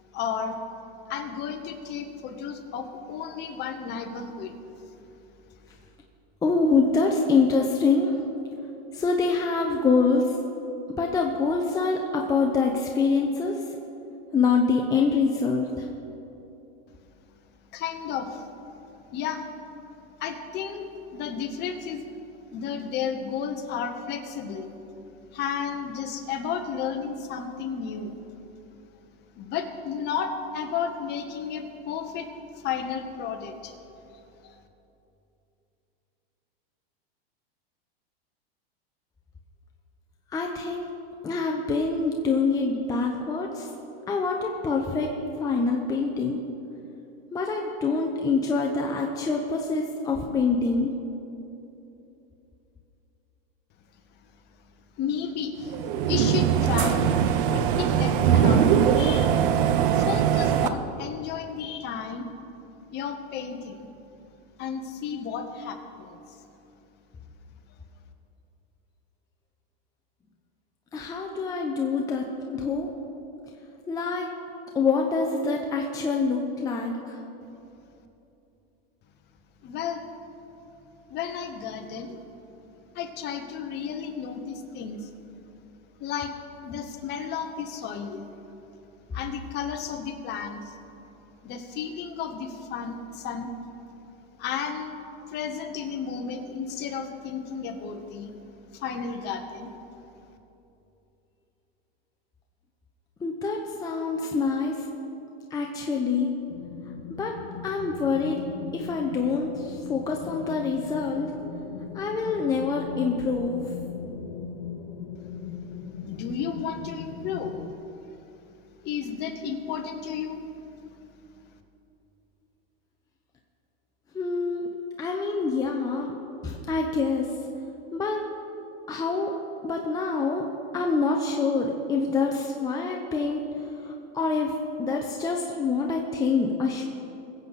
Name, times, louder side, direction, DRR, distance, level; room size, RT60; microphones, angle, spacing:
voice 1, 0.1-0.6 1.1-4.5 17.7-18.5 19.1-19.4 20.2-20.9 21.1-22.0 22.5-24.7 25.3-28.2 29.4-32.3 32.5-33.7 34.4-34.6 55.0-55.8 56.1-57.1 57.5-59.4 59.9-62.3 62.9-63.9 64.6-66.4 79.6-80.0 81.1-82.2 82.9-85.1 86.0-86.3 86.6-88.2 89.1-90.8 91.4-93.5 94.4-95.0 95.3-98.3 98.7-99.7 116.0-117.6 118.8-120.4, left 7 dB, 35° left, 6 dB, 1.1 m, -33 dB
voice 2, 6.4-8.2 8.9-10.3 11.0-13.6 14.3-15.9 40.3-40.9 41.2-43.7 44.1-45.1 45.4-46.4 47.3-50.9 70.9-72.9 73.9-74.3 74.7-77.2 103.2-104.9 105.5-106.3 107.2-107.3 107.6-108.4 108.7-111.3 111.9-113.7 124.1-124.7 125.0-126.1 126.4-127.3 127.9-128.2 128.9-129.3 129.6-130.4 130.7-133.4 133.8-136.8, left 4 dB, 10° left, 1 dB, 0.7 m, -25 dB
sound 1, 55.7-60.7, right 8 dB, 55° right, 0.8 m, -21 dB
sound 2, 106.5-117.7, left 8 dB, 50° left, 1.1 m, -39 dB
21.0 x 7.9 x 4.1 m, 2.9 s
supercardioid pair, 140°, 31 cm